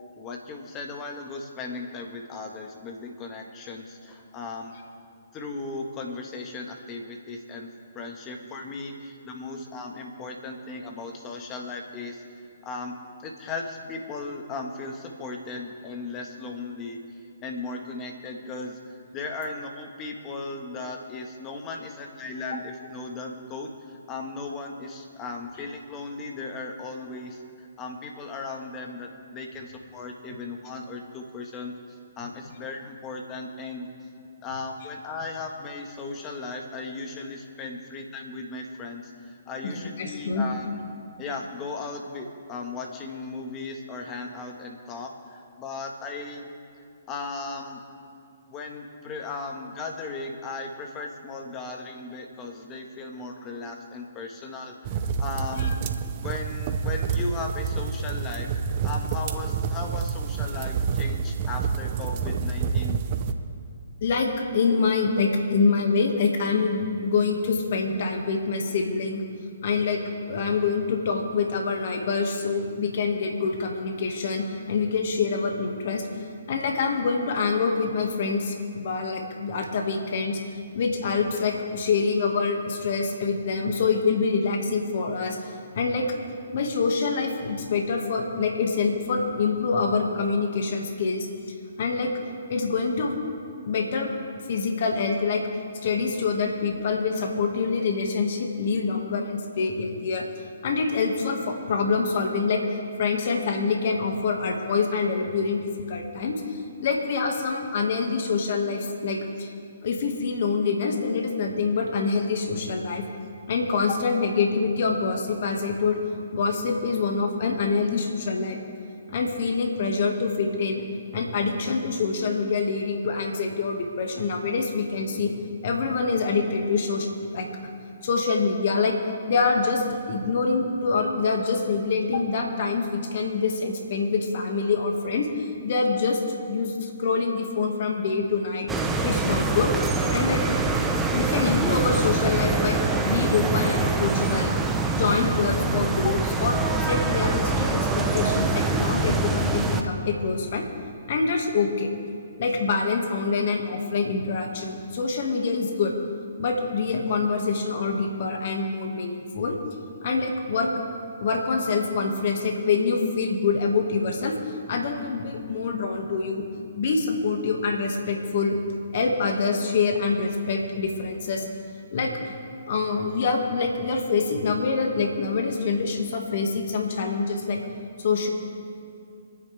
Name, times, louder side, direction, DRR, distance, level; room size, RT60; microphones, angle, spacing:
voice 1, 0.2-4.7 5.3-7.7 7.9-13.0 13.2-31.8 32.2-33.9 34.4-40.7 41.2-46.4 47.1-47.8 48.5-55.7 56.2-58.6 58.8-63.0, left 3 dB, 25° left, 2 dB, 1.7 m, -36 dB
voice 2, 39.6-40.4 55.6-55.7 64.0-69.2 69.6-70.0 70.3-76.0 76.5-80.4 80.7-86.1 86.5-91.3 91.8-92.1 92.5-93.1 93.7-94.1 94.5-95.4 95.8-100.3 100.6-102.6 103.0-109.5 109.8-113.0 113.5-116.0 116.3-118.6 119.1-120.8 121.1-125.3 125.6-127.5 128.0-129.0 129.3-136.2 136.5-138.7 139.0-140.4 141.1-142.8 143.0-144.5 144.9-150.7 151.1-151.9 152.4-155.9 156.4-159.6 160.0-160.7 161.2-164.3 164.7-166.5 166.8-168.6 168.9-171.5 171.9-172.3 172.7-177.6 178.0-178.3, left 4 dB, 55° left, 2 dB, 2.1 m, -25 dB
sound 1, 54.8-63.3, right 6 dB, 40° right, 0.8 m, -28 dB
sound 2, 138.7-149.8, right 3 dB, 10° right, 1.0 m, -24 dB
27.0 x 9.9 x 3.6 m, 2.5 s
hypercardioid pair, 135°, 0 cm